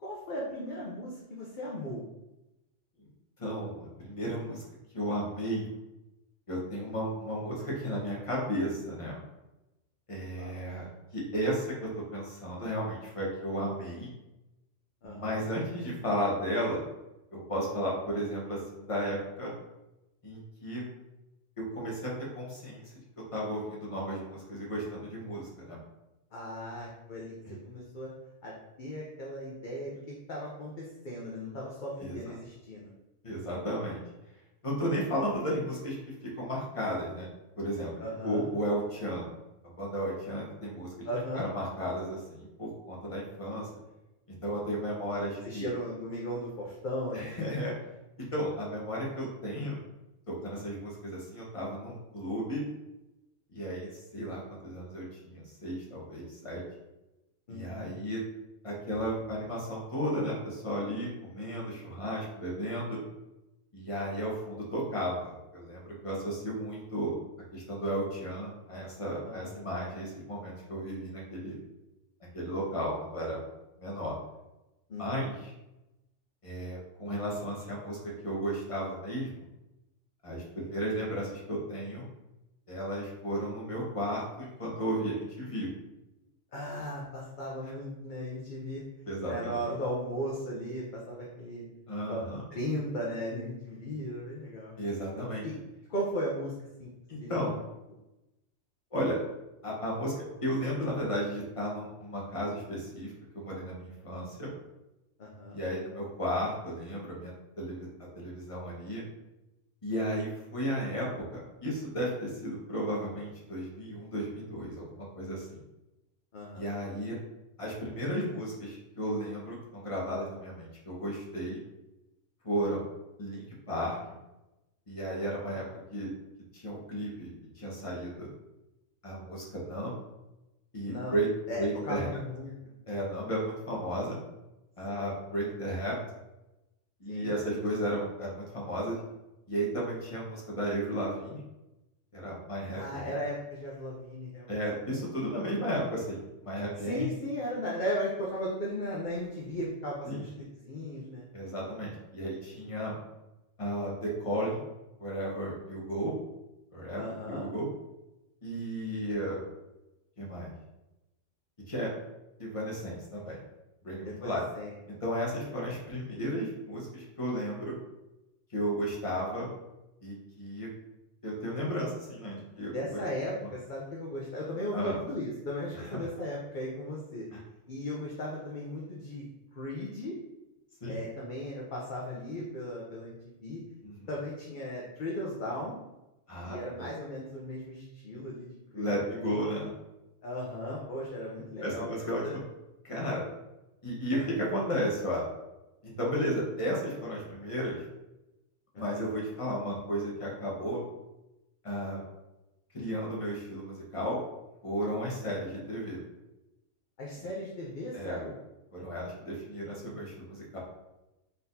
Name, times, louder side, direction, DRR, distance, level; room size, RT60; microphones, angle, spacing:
voice 1, 0.0-2.1 10.1-10.6 15.0-15.5 26.3-28.1 28.4-32.9 38.0-38.5 41.0-41.5 45.1-47.5 57.5-57.9 69.2-69.6 74.9-75.3 80.6-80.7 86.5-88.8 89.3-91.6 92.1-92.2 92.5-94.7 95.4-95.5 95.9-96.5 96.8-96.9 97.2-97.5 105.2-105.6 116.3-116.7 125.2-125.6 130.9-131.2 131.5-132.7 134.9-135.1 137.1-137.4 142.7-144.8 146.8-151.3 157.0-157.5 164.0-164.7 172.5-177.3 177.7-179.2 179.6-180.1 180.9-183.6 184.1-185.7 186.4-189.4 190.2-191.9 192.2-192.4 194.1-194.2 198.7-199.0 205.4-205.5 207.0-208.3, equal, 50° left, -4 dB, 0.8 m, -37 dB
voice 2, 3.4-4.6 4.9-5.7 6.5-9.2 10.1-14.1 15.0-16.8 17.3-19.5 20.2-20.9 21.6-22.9 23.3-25.8 27.4-27.6 32.0-32.2 33.2-34.0 34.6-36.0 36.4-37.3 37.6-37.9 38.2-39.3 39.6-41.1 41.3-43.7 44.3-45.7 47.1-47.7 48.2-49.8 50.3-52.6 53.5-56.6 57.5-58.2 58.6-63.0 63.7-67.2 67.5-71.5 72.3-73.4 73.8-74.1 75.0-75.5 76.4-79.4 80.2-82.1 82.7-85.7 89.1-89.6 91.9-92.4 94.8-95.5 97.1-97.5 98.9-99.2 99.6-104.5 105.5-107.9 108.1-109.0 109.8-115.5 116.6-117.1 117.6-121.6 122.4-122.8 123.2-124.2 124.9-125.6 125.9-126.1 126.5-128.3 129.0-129.9 130.7-131.3 131.6-132.1 132.9-134.2 134.8-136.0 137.0-139.0 139.5-141.4 142.1-143.1 144.5-147.1 150.0-150.3 151.3-153.0 153.6-154.6 155.0-156.2 156.7-157.6 158.4-159.4 160.2-160.5 161.7-161.9 162.4-163.4 163.8-164.4 164.9-167.7 168.5-169.5 170.0-170.7 171.2-173.0 174.7-175.0 175.7-176.1 177.3-177.4 180.8-181.0 183.8-184.1 186.3-186.9 188.7-189.7 191.6-192.2 192.8-193.3 193.8-195.2 195.8-197.8 198.8-200.8 201.6-202.0 202.7-204.2 204.6-206.0 207.9-208.2 208.7-210.6, equal, 30° left, -4 dB, 1.2 m, -34 dB
4.1 x 4.1 x 2.7 m, 0.95 s
omnidirectional pair, 1.2 m